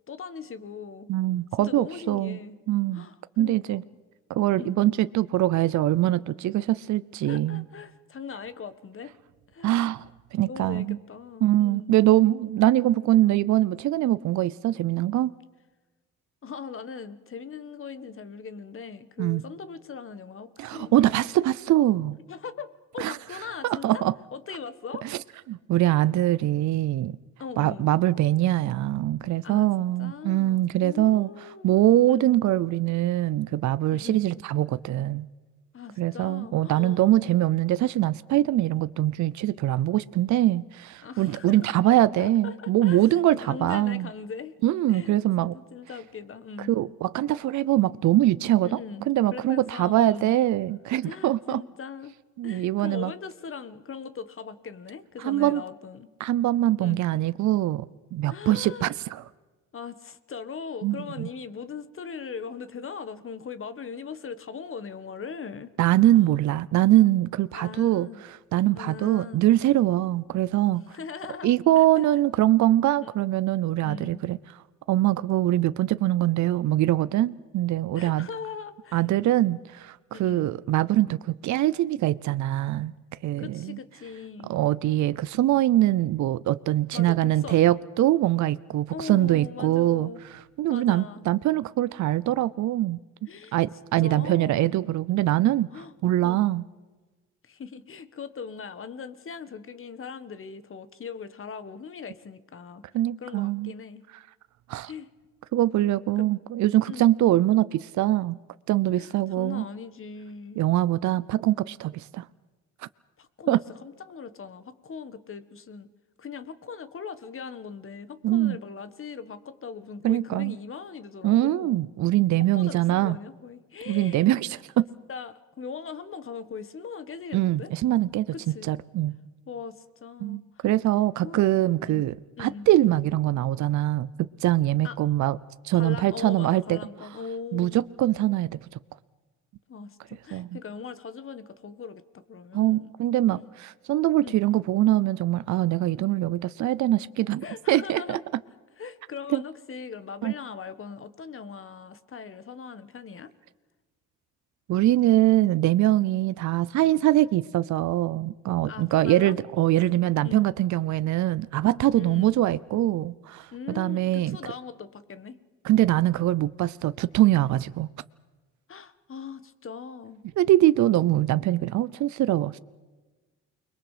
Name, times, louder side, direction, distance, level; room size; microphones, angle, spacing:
voice 1, 0.1-1.1 1.6-2.6 2.9-3.9 4.6-4.8 7.2-9.1 9.5-9.7 10.5-12.0 16.4-21.0 22.3-24.0 24.3-25.1 27.4-27.8 29.4-31.8 32.1-32.2 33.9-34.2 35.7-37.0 41.0-41.8 42.2-44.5 44.9-46.7 48.6-49.0 49.3-50.3 51.0-52.1 52.4-56.1 56.8-57.0 58.3-58.9 59.7-65.7 67.5-68.2 68.7-69.5 70.9-72.0 73.8-74.2 77.9-79.0 80.1-80.5 83.4-84.5 86.9-87.7 88.9-90.2 90.7-91.2 93.3-93.6 94.0-94.8 95.7-95.9 96.2-96.4 97.4-102.8 103.2-104.0 104.8-105.1 106.9-107.0 109.0-110.7 113.2-115.9 116.2-121.8 122.5-124.2 125.1-127.7 128.3-128.7 129.5-130.4 131.2-132.0 132.4-132.7 134.8-135.0 135.7-137.8 139.7-142.0 142.3-142.9 143.3-143.4 144.2-144.4 147.4-148.2 148.8-153.3 158.6-159.4 159.8-159.9 160.2-160.4 161.9-162.4 163.5-165.4 168.7-170.2, left 6 dB, 45° left, 1.6 m, -40 dB
voice 2, 1.1-2.4 2.7-3.1 3.4-3.8 4.3-7.6 9.6-10.0 10.3-11.0 11.4-15.3 19.2-19.4 20.6-22.2 23.0-23.2 23.6-24.1 25.0-25.2 25.5-27.1 27.6-31.3 31.6-35.3 36.0-44.1 44.6-45.6 46.7-48.8 49.1-51.6 52.4-53.1 55.2-55.6 56.2-59.2 60.8-61.3 65.8-68.1 68.5-70.8 71.4-74.4 74.9-78.3 78.9-82.9 83.2-83.8 84.5-90.1 90.6-93.0 93.5-95.7 96.0-96.6 102.9-103.7 104.7-104.9 105.5-108.4 108.7-109.6 110.6-112.2 113.5-113.6 118.2-118.6 120.0-120.5 121.2-123.2 123.9-124.9 127.3-128.3 128.6-129.2 130.2-132.1 132.4-135.4 135.6-136.8 137.5-138.6 140.3-140.6 142.5-148.2 149.3-149.4 150.2-150.3 154.7-164.4 165.6-167.9 170.4-172.6, right 14 dB, 70° right, 0.6 m, -23 dB
29.5 x 22.0 x 5.0 m
cardioid pair, 90°, 30 cm